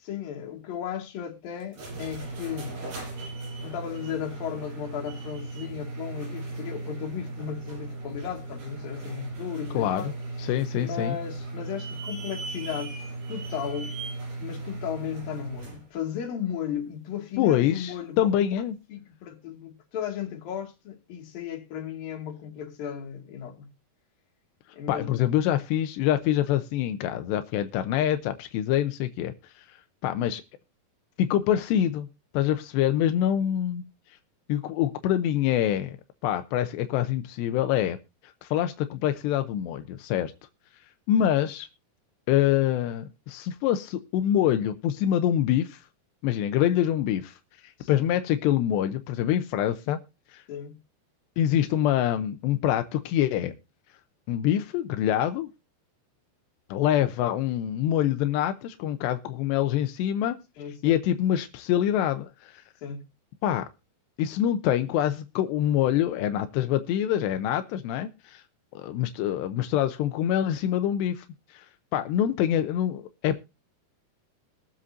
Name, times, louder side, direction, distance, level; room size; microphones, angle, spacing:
voice 1, 0.0-2.8 3.6-10.1 10.5-12.9 13.3-13.9 14.4-18.5 18.9-23.7 24.7-25.2 47.8-48.1 50.5-50.8 60.6-61.0 62.8-63.0, left 9 dB, 60° left, 3.7 m, -35 dB
sound 1, 1.6-15.9, right 3 dB, 65° right, 6.9 m, -37 dB
voice 2, 9.7-10.1 10.4-11.2 17.4-18.7 24.9-29.6 30.0-30.4 31.2-32.1 32.3-33.9 34.5-36.0 36.2-38.0 38.4-40.3 41.1-41.7 42.3-45.8 46.2-47.3 47.6-50.0 50.3-50.4 51.4-53.5 54.3-55.5 56.7-60.4 60.8-62.6 63.4-63.6 64.2-68.4 68.7-71.3 71.5-71.7 71.9-73.4, left 11 dB, 85° left, 3.0 m, -25 dB
22.0 x 7.6 x 2.7 m
omnidirectional pair, 4.8 m